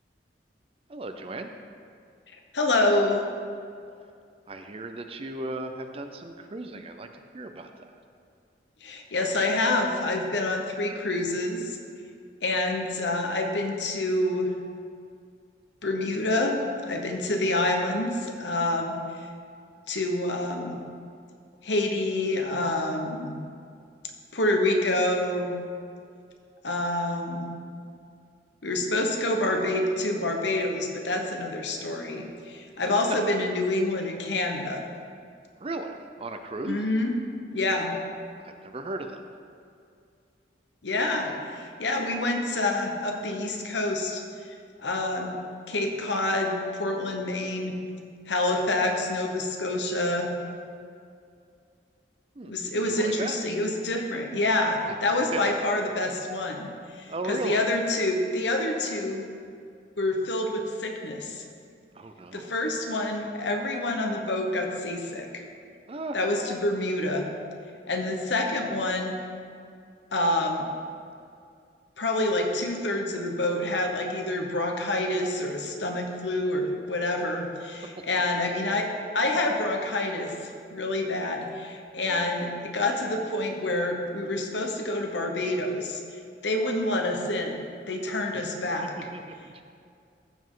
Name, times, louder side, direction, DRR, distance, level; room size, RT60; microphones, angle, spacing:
voice 1, 0.9-1.5 4.5-7.9 35.6-36.8 38.4-39.2 52.4-52.6 52.9-53.4 54.9-55.0 55.3-55.4 57.1-57.7 61.9-62.5 65.9-66.2 78.3-78.4 82.0-82.3 88.3-88.5 89.0-89.6, right 2 dB, 30° right, 6 dB, 0.5 m, -36 dB
voice 2, 2.5-3.2 8.8-11.8 12.4-14.5 15.8-16.6 16.9-19.3 19.9-20.8 21.6-23.4 24.3-25.6 26.6-27.5 28.6-34.8 36.6-37.1 37.5-37.9 40.8-44.2 44.5-44.6 44.8-45.4 45.7-47.7 48.3-50.3 52.5-59.2 60.0-61.4 62.3-65.4 66.1-67.3 67.9-69.1 70.1-70.7 72.0-78.9 79.1-80.3 80.7-86.0 86.4-88.9, left 2 dB, 85° left, 3 dB, 1.0 m, -27 dB
14.5 x 5.4 x 3.8 m, 2.3 s
head